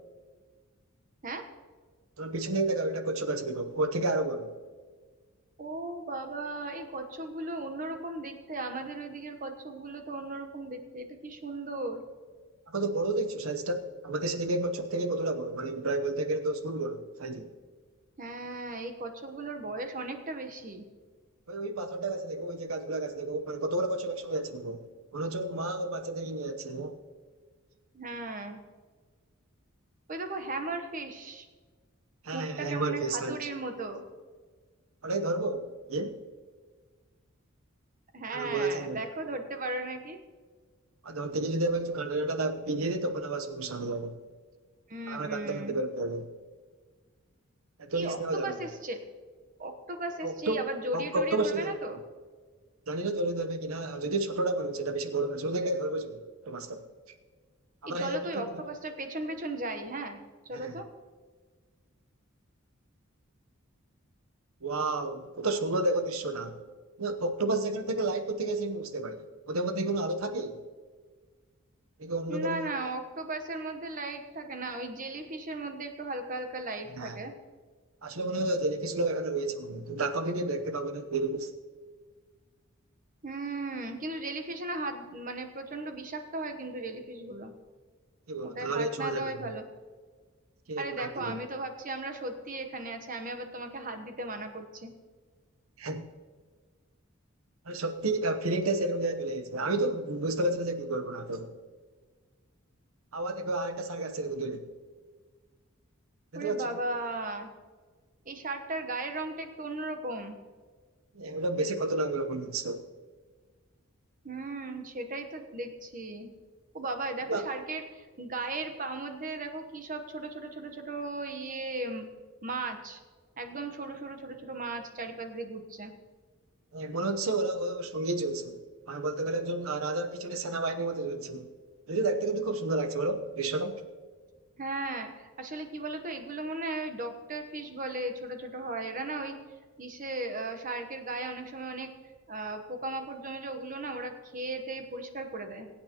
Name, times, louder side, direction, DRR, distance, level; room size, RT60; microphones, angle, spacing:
voice 1, 2.2-4.5 12.7-17.5 21.5-24.8 25.1-27.0 32.2-33.4 35.0-36.2 38.3-39.0 41.0-44.1 45.1-46.3 47.8-48.6 50.2-50.7 50.9-51.8 52.9-56.8 57.8-58.6 60.5-60.7 64.6-66.6 67.0-70.6 72.0-72.7 77.0-77.2 78.0-81.5 88.3-89.3 90.7-91.4 95.8-96.1 97.7-101.5 103.1-104.7 106.3-106.7 111.1-112.8 117.3-117.5 126.7-128.6 128.9-131.5 131.9-133.8, right 2 dB, 80° right, 9 dB, 1.0 m, -31 dB
voice 2, 5.6-12.0 18.2-20.8 27.9-28.6 30.1-31.5 32.3-34.0 38.1-40.2 44.9-45.8 47.9-49.0 49.6-52.0 57.9-60.2 60.4-60.9 72.3-77.3 83.2-87.5 88.4-89.6 90.8-94.9 106.3-107.5 108.3-110.4 114.2-116.3 116.7-122.1 122.4-123.0 123.4-125.9 134.6-139.4 139.8-141.9 142.3-145.7, right 2 dB, 40° right, 6 dB, 1.1 m, -36 dB
23.0 x 8.7 x 3.0 m, 1.5 s
head